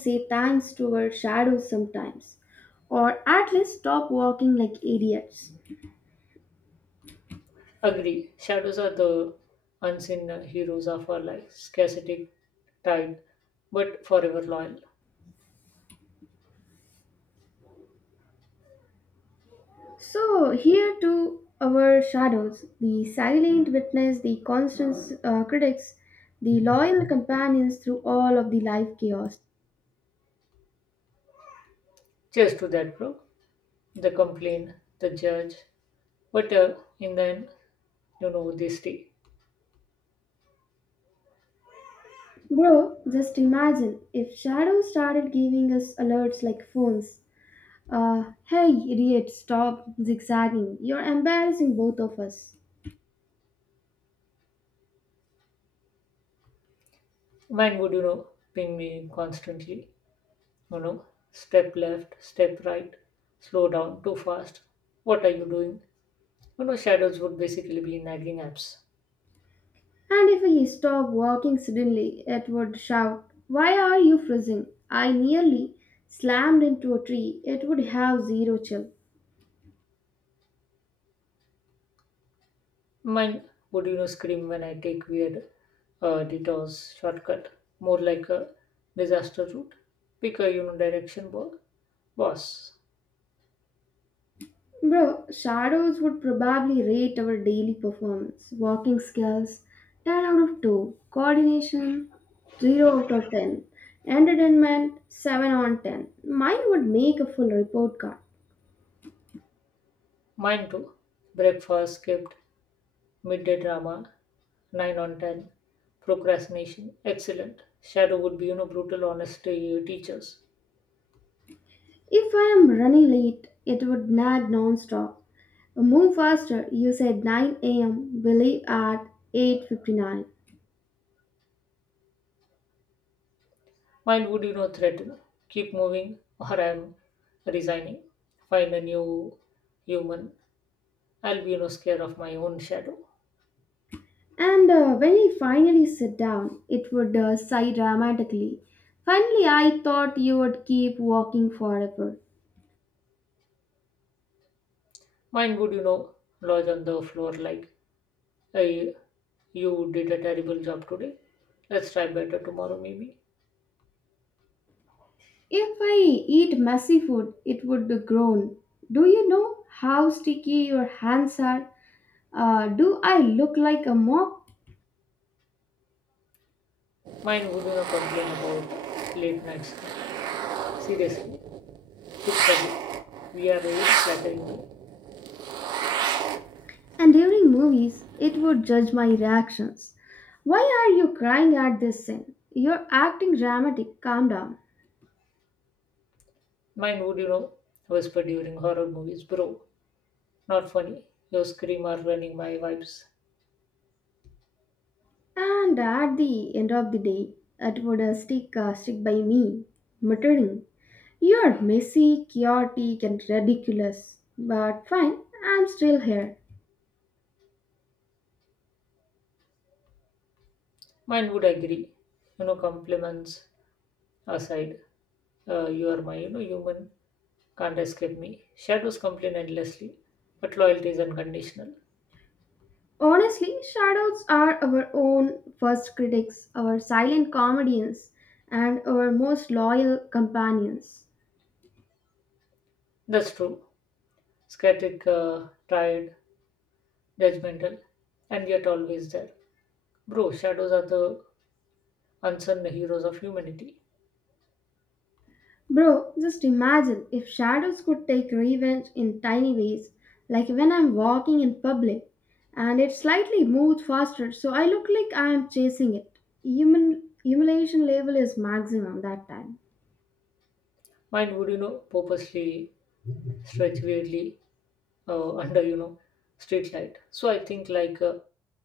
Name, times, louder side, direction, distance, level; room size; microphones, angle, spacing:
voice 1, 0.0-2.1 2.9-5.5 7.3-7.4 19.8-25.9 26.4-29.4 42.5-47.1 47.9-52.5 70.1-73.2 73.5-75.7 76.2-78.9 94.7-99.6 100.1-102.1 102.6-108.2 122.1-123.4 123.7-125.1 125.8-129.1 129.3-130.2 144.4-148.6 149.1-152.2 165.5-168.5 168.9-171.7 172.3-174.4 186.7-192.2 192.6-194.6 205.4-207.3 207.6-209.6 210.0-210.6 211.2-216.3 233.0-238.0 238.5-241.0 255.7-259.9 260.3-262.0 262.6-266.0 266.4-269.6, left 3 dB, 25° left, 0.5 m, -22 dB
voice 2, 7.8-9.3 9.8-12.2 12.8-13.1 13.7-14.8 26.5-27.1 31.4-31.6 32.3-33.1 33.9-34.7 35.0-35.6 36.3-37.5 38.2-39.0 41.7-42.3 57.5-58.2 58.5-59.8 60.7-61.0 61.3-62.8 63.5-64.5 65.1-65.8 66.6-68.7 83.0-83.4 83.7-85.4 86.0-87.4 87.8-88.5 89.0-89.6 90.2-91.5 92.2-92.7 102.5-102.7 110.4-110.9 111.3-112.2 113.2-114.1 114.7-115.4 116.1-117.5 117.8-120.3 134.1-135.2 135.5-136.9 137.5-138.0 138.5-139.3 139.9-140.3 141.2-143.0 155.3-156.1 156.4-157.6 158.5-158.9 159.5-161.1 161.7-163.1 177.2-178.8 179.1-179.9 180.8-181.4 182.2-182.8 183.3-184.6 196.8-197.5 197.9-199.6 200.5-201.0 201.3-203.0 221.1-221.8 222.4-223.4 224.3-224.8 225.5-226.9 227.6-229.9 230.4-231.7 243.1-243.6 244.6-246.1 247.2-247.8 248.3-249.3 250.1-251.2 252.2-253.7 271.1-272.6 273.0-274.3 275.1-275.9 276.5-278.1, left 8 dB, 70° left, 2.9 m, -27 dB
sound 1, 177.1-186.7 186.9-189.4, right 9 dB, 70° right, 1.1 m, -30 dB
12.5 x 4.2 x 6.9 m
supercardioid pair, 60°, 8 cm